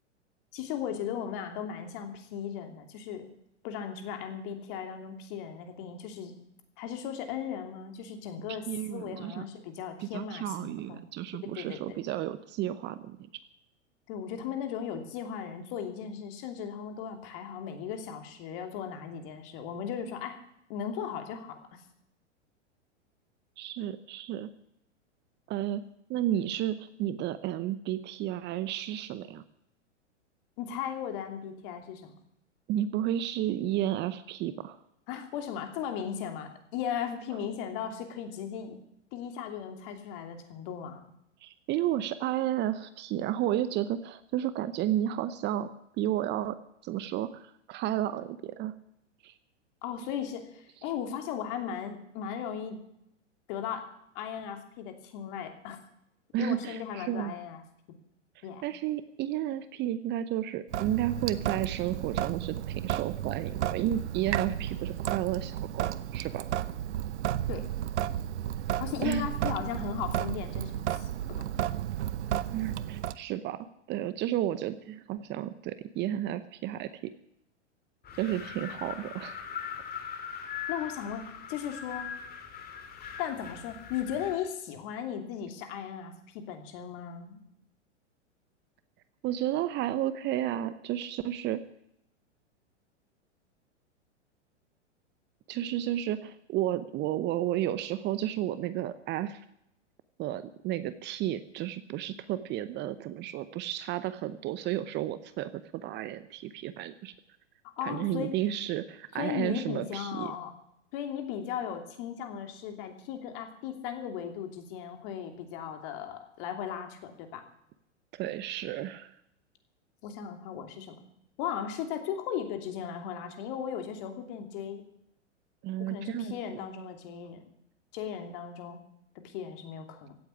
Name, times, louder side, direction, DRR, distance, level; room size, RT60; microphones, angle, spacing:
voice 1, 0.5-3.3 3.6-6.4 6.8-8.6 8.9-11.0 11.5-12.0 14.1-20.4 20.7-21.8 30.6-32.2 35.1-38.8 39.1-41.0 49.8-52.8 53.5-55.8 56.4-57.6 58.4-58.6 67.5-67.7 68.8-71.5 80.7-82.1 83.2-87.4 107.8-108.4 109.1-110.5 110.9-117.4 120.0-121.0 121.4-124.8 125.8-127.4 127.9-128.8 129.2-130.2, left 8 dB, 45° left, 6 dB, 3.0 m, -37 dB
voice 2, 8.7-9.4 10.0-13.2 23.6-24.5 25.5-25.8 26.1-29.4 32.7-34.8 41.4-45.7 46.0-46.6 46.8-48.7 49.2-49.3 56.3-57.3 58.6-66.4 69.0-69.3 72.5-76.9 78.2-79.4 89.2-91.6 95.5-99.4 100.2-107.1 107.8-110.3 118.1-119.1 125.6-126.4, right 12 dB, 30° right, 13 dB, 0.8 m, -32 dB
Sink (filling or washing) / Drip, 60.7-73.2, right 11 dB, 65° right, 0.8 m, -33 dB
Wind, 78.0-84.5, left 7 dB, 25° left, 2.6 m, -41 dB
16.0 x 8.2 x 9.9 m, 0.78 s
hypercardioid pair, 105°, 36 cm